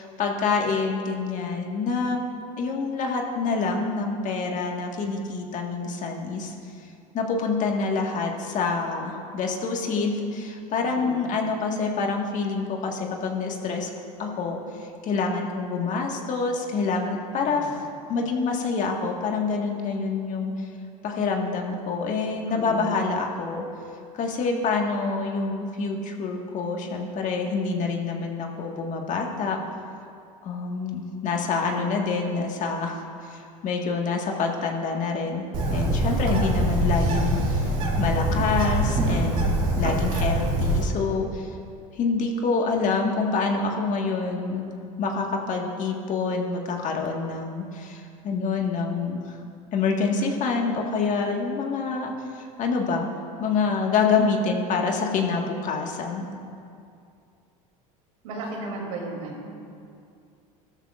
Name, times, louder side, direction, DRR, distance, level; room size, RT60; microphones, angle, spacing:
voice 1, 0.0-2.2 2.6-6.5 7.1-13.9 14.2-17.7 18.1-20.5 21.0-23.6 24.1-29.6 30.4-33.0 33.3-35.4 35.7-41.5 41.9-44.6 45.0-49.4 49.7-53.1 53.4-56.3, left 4 dB, 45° left, 1 dB, 1.7 m, -27 dB
voice 2, 10.8-11.4 17.4-17.8 22.5-23.0 58.2-59.5, right 2 dB, 80° right, -2 dB, 3.0 m, -35 dB
Bird, 35.5-40.8, right 1 dB, 50° right, 3.2 m, -24 dB
15.5 x 13.0 x 2.5 m, 2.4 s
hypercardioid pair, 90°, 17 cm